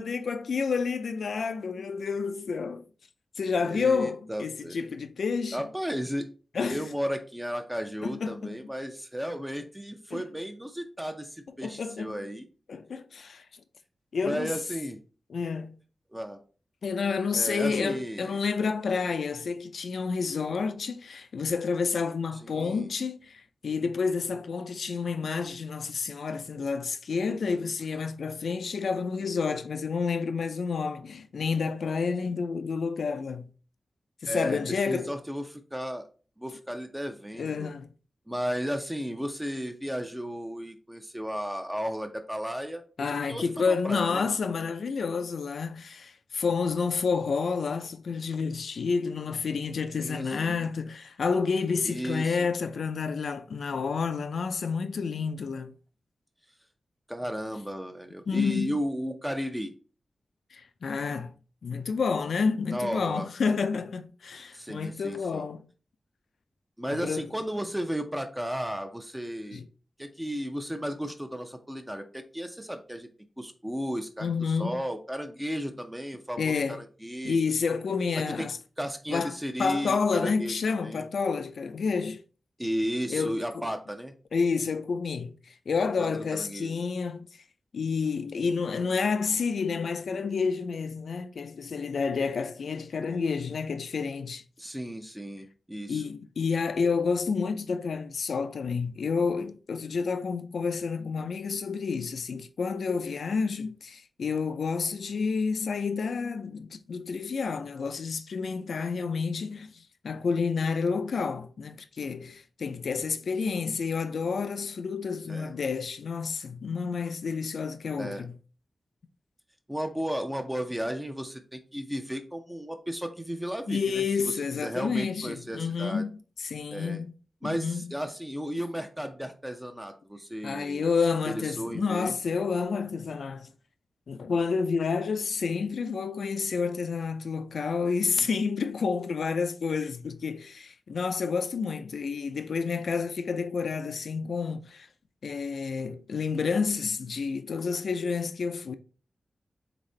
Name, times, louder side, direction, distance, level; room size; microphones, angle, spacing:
voice 1, 0.0-2.8 3.4-5.6 6.5-6.9 8.0-8.6 10.1-10.2 11.6-12.2 12.7-13.4 14.1-14.5 15.3-15.8 16.8-33.5 34.2-35.1 37.4-37.9 43.0-55.7 58.3-58.8 60.5-61.4 61.6-65.6 66.9-67.3 69.5-69.7 74.2-74.8 76.4-76.8 77.2-78.6 79.1-82.2 83.1-83.7 84.3-87.2 87.7-94.4 95.9-118.4 123.7-127.0 127.4-127.9 130.4-133.5 134.1-144.9 145.2-148.7, left 5 dB, 85° left, 0.4 m, -29 dB
voice 2, 3.6-4.9 5.5-6.3 6.7-12.5 14.2-15.0 16.1-16.4 17.3-18.4 22.4-22.9 34.3-36.1 36.4-37.7 38.3-44.3 49.9-50.7 51.9-52.5 57.1-59.7 62.7-63.3 64.5-65.5 66.8-69.6 70.0-73.1 73.4-77.4 78.2-78.5 78.8-81.1 82.6-84.1 86.0-86.8 94.6-96.0 115.3-115.5 118.0-118.3 119.7-124.3 124.6-126.0 126.7-127.0 127.4-130.9 131.3-132.1, equal, 10° right, 0.5 m, -34 dB
4.0 x 3.6 x 3.2 m
wide cardioid pair, 135°, 0 cm